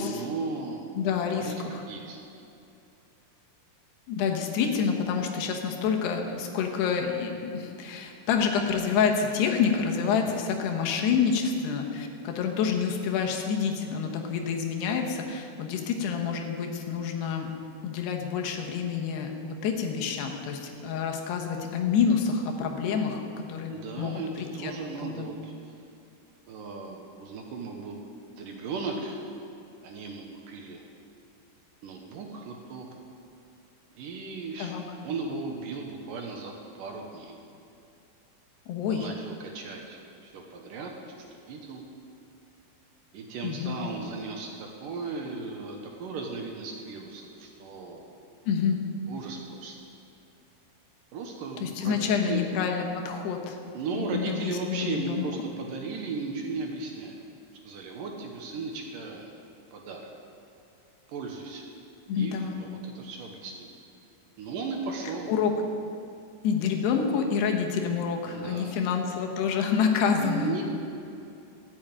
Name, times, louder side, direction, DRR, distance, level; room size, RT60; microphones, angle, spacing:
voice 1, 0.0-0.9 1.3-1.6 1.9-2.2 20.7-21.0 23.7-25.5 26.5-28.0 28.4-29.3 29.8-30.8 31.8-32.9 34.0-34.7 35.0-37.4 38.9-41.8 43.1-48.0 49.1-49.8 51.1-52.4 53.7-57.2 57.6-59.3 59.7-60.1 61.1-61.6 62.2-63.7 64.4-65.3 68.2-68.9 70.2-70.6, right 4 dB, 65° right, 2 dB, 2.4 m, -36 dB
voice 2, 0.9-1.8 4.1-17.5 17.8-24.7 25.0-25.3 34.6-34.8 38.7-39.1 43.4-43.8 48.5-48.8 51.6-53.6 53.9-55.3 62.1-62.6 65.3-65.5 66.4-70.5, left 6 dB, 85° left, 2 dB, 3.3 m, -28 dB
14.0 x 8.1 x 8.8 m, 2.7 s
omnidirectional pair, 4.7 m